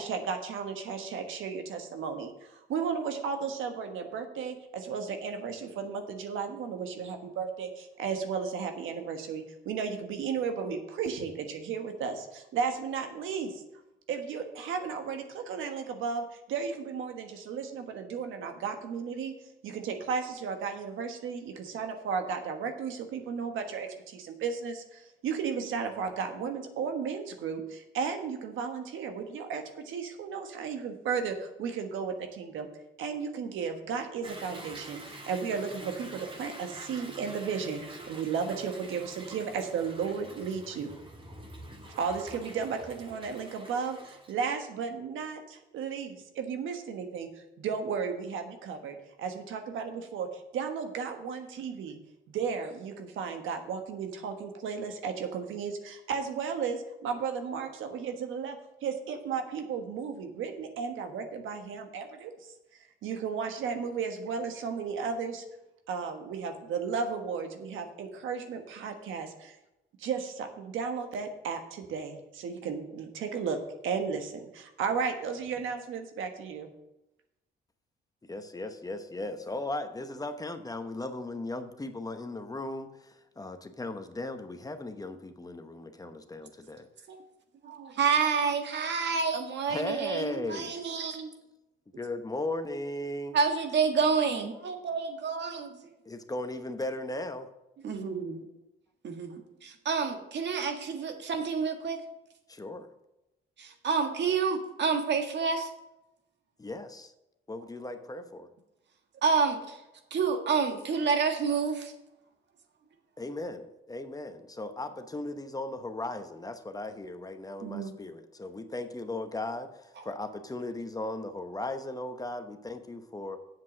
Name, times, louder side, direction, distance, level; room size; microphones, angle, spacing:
voice 1, 0.0-13.6 14.1-19.3 19.6-32.7 33.0-40.9 42.0-52.0 52.3-58.6 58.8-62.5 63.0-65.4 65.9-69.6 70.0-76.7, right 6 dB, 80° right, 1.4 m, -34 dB
Toilet flush / Drip / Trickle dribble, 34.2-44.3, right 1 dB, 25° right, 1.8 m, -46 dB
voice 2, 78.3-86.9 89.7-90.9 92.0-93.3 96.0-97.5 102.5-102.9 106.6-107.1 107.5-108.5 113.2-123.4, left 2 dB, 20° left, 0.9 m, -37 dB
voice 3, 87.6-91.1 93.3-95.8 97.8-98.4 99.0-102.0 103.6-105.7 109.2-109.8 110.1-111.9 117.6-117.9, right 5 dB, 60° right, 1.6 m, -28 dB
7.9 x 7.2 x 6.3 m
cardioid pair, 90°, 20 cm